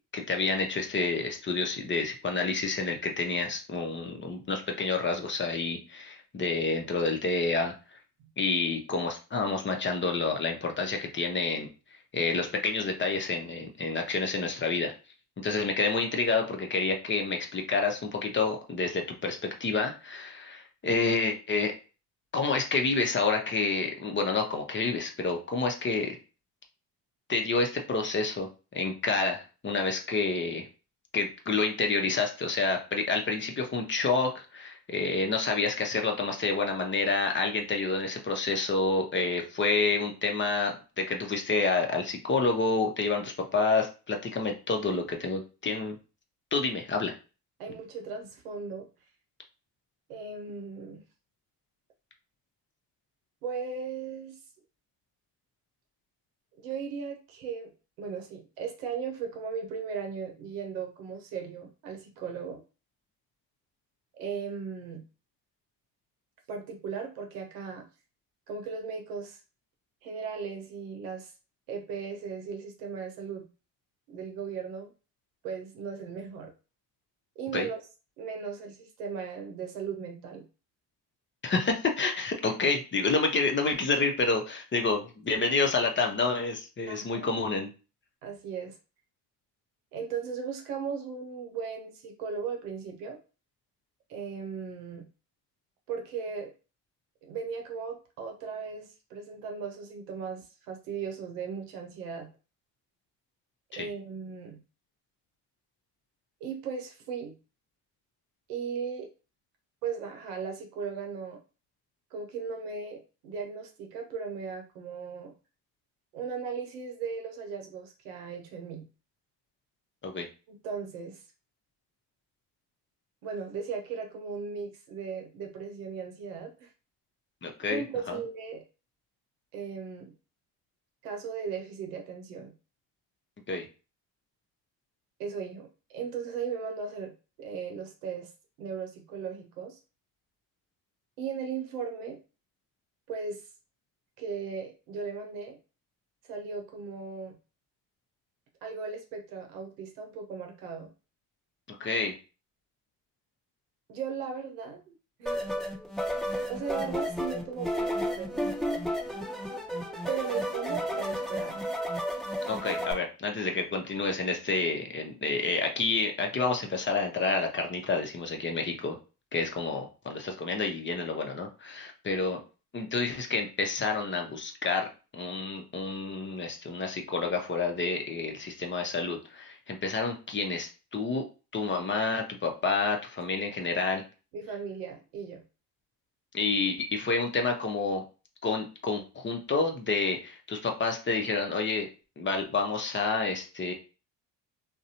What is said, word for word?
que te habían hecho este estudio si- de psicoanálisis en el que tenías un- un- unos pequeños rasgos ahí dentro del T E A y cómo estábamos machando lo- la importancia que tienen eh, los pequeños detalles en, en en acciones en nuestra vida. Entonces me quedé muy intrigado porque quería que me explicaras un poquito desde tu perspectiva eh, eh, cómo es que vives ahora que, bueno, no cómo que vives, pero cómo es que te dio este proceso en cara una vez que, que lo interiorizaste. O sea, pri- al principio fue un shock, eh, no sabías qué hacer, lo tomaste de buena manera, alguien te ayudó en ese proceso, eh, fue un tema de que tú fuiste a- al psicólogo, te llevaron tus papás, platícame todo lo que tengo. Tiene, tú dime, habla. Hay mucho trasfondo. Em, pues yo diría que, bueno, sí, este año fue como mi primer año yendo como serio al psicólogo. Em, particular porque acá como que los médicos generales y las E P S y el sistema de salud del gobierno pues no es el mejor y Ok, menos, menos el sistema de salud mental. ok, digo, no me quiere, no me quise reír, pero digo, bienvenidos a la T A M, ¿no? Es, es muy Ajá, común en... así es. Entonces buscamos un buen psicólogo al principio, em, porque venía como ot- otra vez presentando esos síntomas fastidiosos de mucha ansiedad. Sí. Em, y pues fui y pues ajá, la psicóloga no, como que no me diagnostica, pero me da como un análisis de los hallazgos que ha hecho en mí. Ok. Entonces, bueno, decía que era como un mix de depresión y ansiedad, Ok, un ajá. posible em, caso de déficit de atención. Ok. Eso dijo. Entonces ahí me mandó a hacer eh, los test neuropsicológicos y en el informe, pues que yo le mandé, salió como algo del espectro autista un poco marcado. Ok. Yo la verdad, o sea, digamos, sí me tomó como sorpresa, pero en el fondo ya lo esperaba. Ok, a ver, antes de que continúes en este, en- eh, eh, aquí, aquí vamos a empezar a entrar a la carnita, decimos aquí en México, que es como cuando estás comiendo y viene lo bueno, ¿no? Pero tú dices que empezaron a buscar un, un, este, una psicóloga fuera del sistema de salud. ¿Empezaron quiénes? ¿Tú, tu mamá, tu papá, tu familia en general? Mi familia y yo. Y, y fue un tema como con, conjunto de tus papás te dijeron, oye, Val, vamos a este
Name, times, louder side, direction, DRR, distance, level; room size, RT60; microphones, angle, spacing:
voice 1, 0.1-8.0 8.4-11.7 12.1-14.9 15.4-21.7 22.3-26.2 27.3-28.5 28.7-30.7 31.1-46.0 46.5-47.1 77.5-77.7 81.4-87.7 103.7-103.9 120.0-120.3 127.4-128.2 133.5-133.7 151.7-152.1 162.5-169.0 169.3-172.4 172.7-181.2 181.5-184.0 186.3-188.0 188.4-191.9 192.2-193.7, left 3 dB, 25° left, 3 dB, 0.6 m, -29 dB
voice 2, 47.6-48.9 50.1-51.0 53.4-54.4 56.6-57.7 58.0-62.6 64.2-65.0 66.5-67.9 68.5-69.4 70.0-71.3 71.7-73.5 74.1-74.9 75.4-76.5 77.4-77.8 78.2-80.4 85.4-85.5 86.9-87.3 88.2-88.7 89.9-93.2 94.1-95.1 95.9-96.5 97.2-102.3 103.7-104.6 106.4-107.4 108.5-109.1 109.8-111.4 112.1-115.3 116.1-118.9 120.5-121.2 123.2-126.7 127.7-128.6 129.5-130.1 131.0-132.5 135.2-137.1 137.4-138.3 138.6-139.8 141.2-142.2 143.1-143.4 144.2-145.6 146.2-147.4 148.6-150.9 153.9-154.9 155.2-155.5 156.5-158.5 160.1-161.6 184.3-185.4, right 6 dB, 90° right, 3 dB, 0.7 m, -37 dB
sound 1, 155.3-162.9, equal, ahead, 0.9 m, -32 dB
2.5 x 2.1 x 2.8 m, 0.33 s
supercardioid pair, 65°, 44 cm